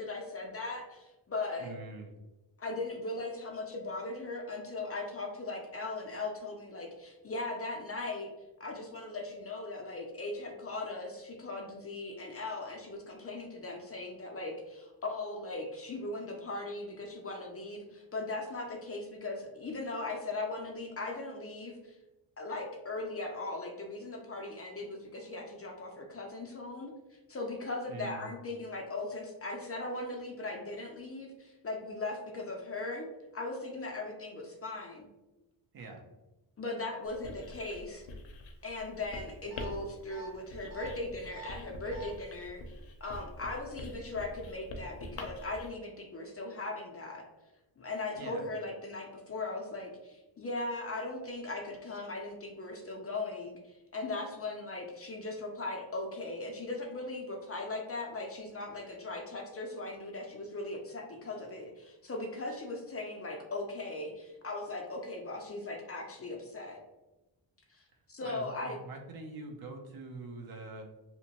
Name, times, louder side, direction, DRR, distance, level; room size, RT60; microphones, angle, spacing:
voice 1, 0.0-1.7 2.6-8.3 8.6-22.0 22.4-33.1 33.3-35.1 36.6-38.1 38.6-42.6 43.0-47.2 47.8-66.8 67.7-68.8, left 2 dB, 30° left, 1 dB, 0.5 m, -39 dB
voice 2, 1.6-2.1 27.9-28.3 35.7-36.0 48.2-48.4 68.2-70.8, right 3 dB, 50° right, 2 dB, 0.6 m, -44 dB
Writing, 37.0-45.7, left 1 dB, 75° left, 0.6 m, -46 dB
sound 1, 39.5-39.7 40.1-40.3 40.7-40.9 41.3-41.5 41.9-42.1, right 5 dB, 80° right, 1.2 m, -46 dB
2.8 x 2.1 x 2.8 m, 1.0 s
cardioid pair, 80°, 46 cm